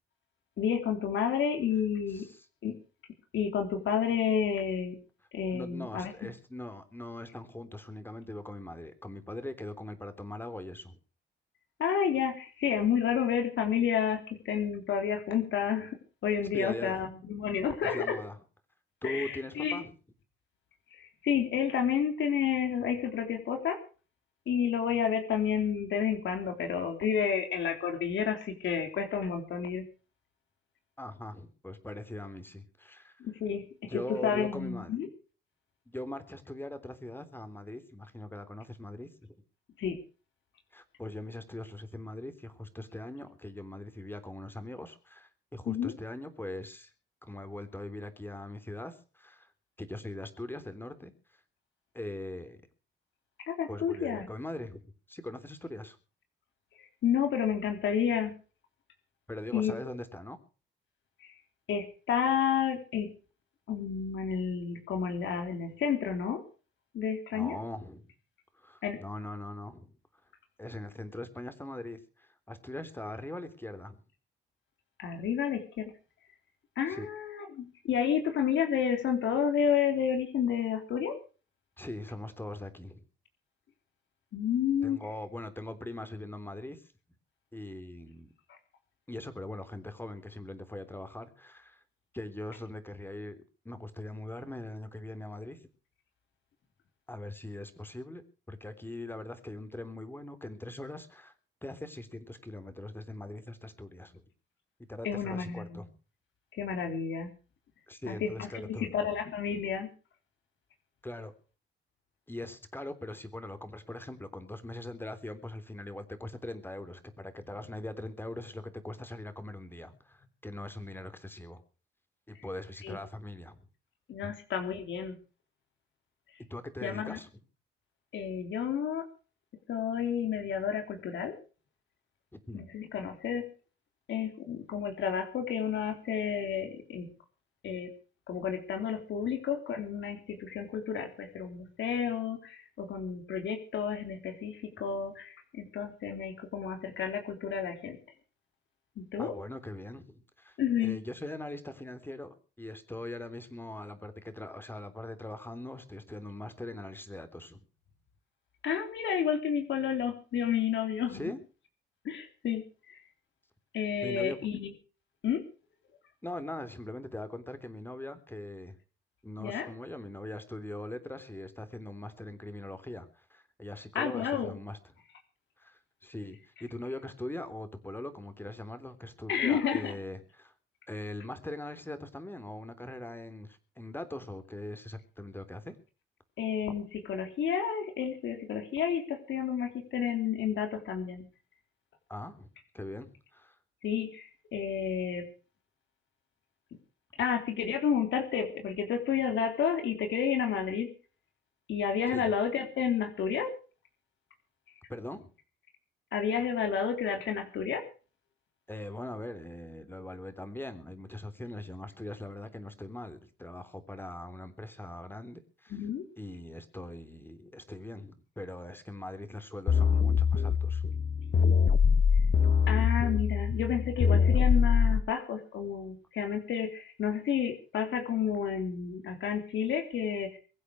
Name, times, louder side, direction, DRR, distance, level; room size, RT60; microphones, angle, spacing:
voice 1, 0.6-2.2 2.6-2.8 3.3-5.0 5.3-6.3 11.8-18.2 19.0-19.8 20.9-23.8 24.5-29.8 33.2-35.1 39.8-40.0 45.7-45.9 53.4-54.3 57.0-58.3 59.5-59.7 61.7-63.1 63.7-66.4 66.9-67.6 68.8-69.0 75.0-75.9 76.8-81.1 84.3-85.0 105.0-105.8 106.6-107.3 108.1-109.9 122.8-123.0 124.1-125.1 126.8-127.2 128.1-129.0 129.7-131.3 132.5-133.5 134.1-137.1 137.6-137.9 138.3-148.0 149.0-149.3 150.6-151.0 158.6-161.3 162.0-163.0 163.7-164.7 165.2-165.4 169.4-169.7 173.9-174.6 179.3-179.9 186.4-191.2 193.8-195.3 197.2-200.9 201.7-203.5 206.1-207.8 215.7-216.0 222.7-230.4, left 8 dB, 70° left, 6 dB, 3.3 m, -31 dB
voice 2, 2.1-2.4 5.5-11.0 16.5-17.1 17.8-18.3 19.0-19.9 31.0-33.2 33.8-34.9 35.9-39.3 40.7-46.9 47.2-49.5 49.8-51.1 51.9-52.6 53.7-56.0 59.3-60.4 67.3-68.1 68.6-69.9 70.6-74.0 76.9-77.1 81.8-83.0 84.8-86.8 87.5-88.3 89.1-91.8 92.1-93.4 93.6-95.7 97.1-98.2 98.5-101.3 101.6-104.2 104.9-105.9 107.9-108.9 111.0-111.3 112.3-121.6 122.3-123.6 124.2-124.3 126.4-127.3 132.5-132.7 149.2-150.6 150.8-157.6 161.1-161.4 164.0-164.5 166.2-168.8 169.2-174.8 175.6-180.5 180.9-185.7 192.1-192.5 192.7-193.5 202.1-202.3 204.9-205.3 208.7-215.8 216.2-221.0, left 1 dB, 10° left, 10 dB, 3.5 m, -41 dB
sound 1, 219.7-225.0, left 6 dB, 50° left, 1.1 m, -24 dB
23.0 x 8.4 x 6.4 m, 0.37 s
cardioid pair, 90°, 20 cm